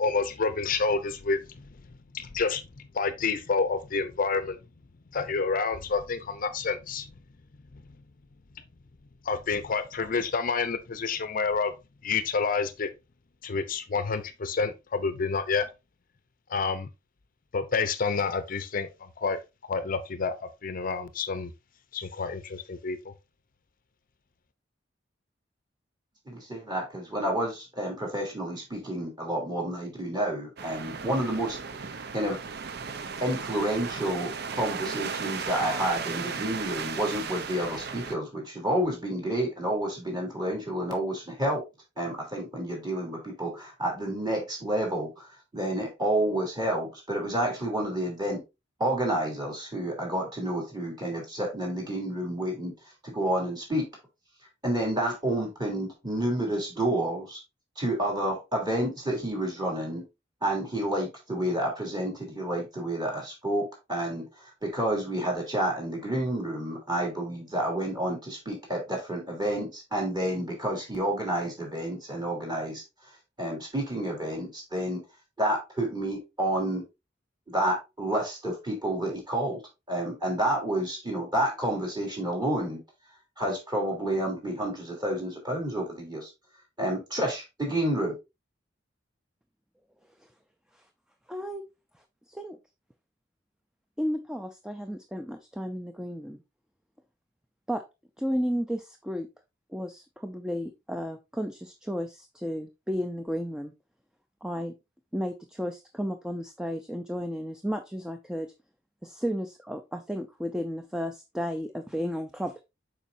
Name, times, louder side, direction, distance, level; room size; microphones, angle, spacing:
voice 1, 0.0-1.6 2.1-2.6 2.9-4.6 5.1-7.1 9.2-11.7 12.0-12.9 13.4-15.7 16.5-16.9 17.5-18.9 19.2-19.4 19.7-20.4 20.6-21.5 21.9-23.1, left 4 dB, 50° left, 0.6 m, -28 dB
voice 2, 26.3-32.4 33.2-41.6 42.0-45.3 45.5-48.4 48.8-52.7 53.0-53.9 54.6-57.4 57.8-60.0 60.4-64.2 64.6-72.8 73.4-75.0 75.4-76.8 77.5-79.6 79.9-82.8 83.4-86.3 86.8-88.1, right 1 dB, 25° right, 3.1 m, -29 dB
sound 1, 30.6-38.2, right 5 dB, 60° right, 0.7 m, -36 dB
voice 3, 91.3-91.6 92.3-92.6 94.0-96.4 97.7-97.8 98.2-99.3 99.7-103.7 104.4-104.7 105.1-108.5 109.0-112.6, equal, 5° right, 0.5 m, -33 dB
7.1 x 5.5 x 2.6 m
head